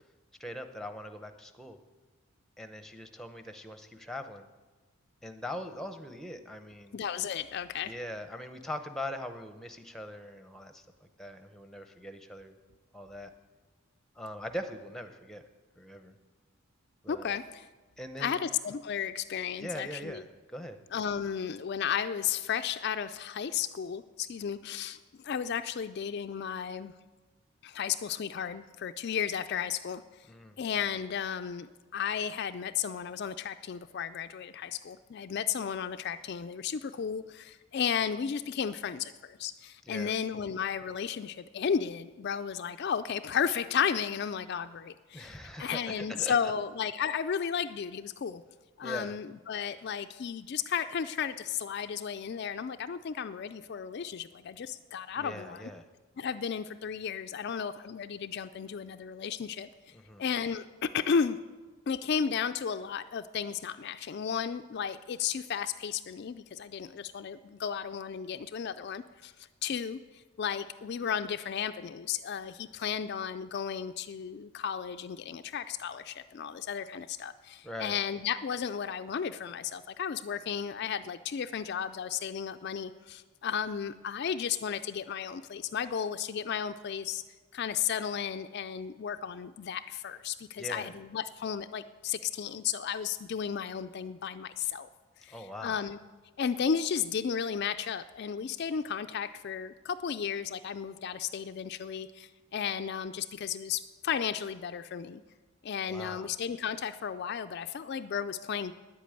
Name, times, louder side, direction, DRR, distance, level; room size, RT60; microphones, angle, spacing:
voice 1, 0.4-1.8 2.6-4.5 5.2-7.0 7.8-10.9 11.2-12.6 12.9-13.3 14.1-15.4 15.8-16.2 17.0-17.4 18.0-18.4 19.6-20.8 30.3-30.6 39.9-40.1 45.1-46.3 48.8-49.1 55.1-55.9 59.9-60.2 77.6-78.0 90.6-90.9 95.3-95.8 105.9-106.3, left 1 dB, ahead, 8 dB, 0.7 m, -41 dB
voice 2, 6.9-7.9 17.1-17.7 18.2-20.2 20.9-26.9 27.6-30.3 30.6-48.4 48.8-55.7 56.2-61.4 61.9-87.2 87.5-94.9 95.2-96.0 96.4-105.2 105.6-108.7, left 7 dB, 50° left, 9 dB, 0.3 m, -34 dB
10.0 x 8.4 x 8.9 m, 1.3 s
head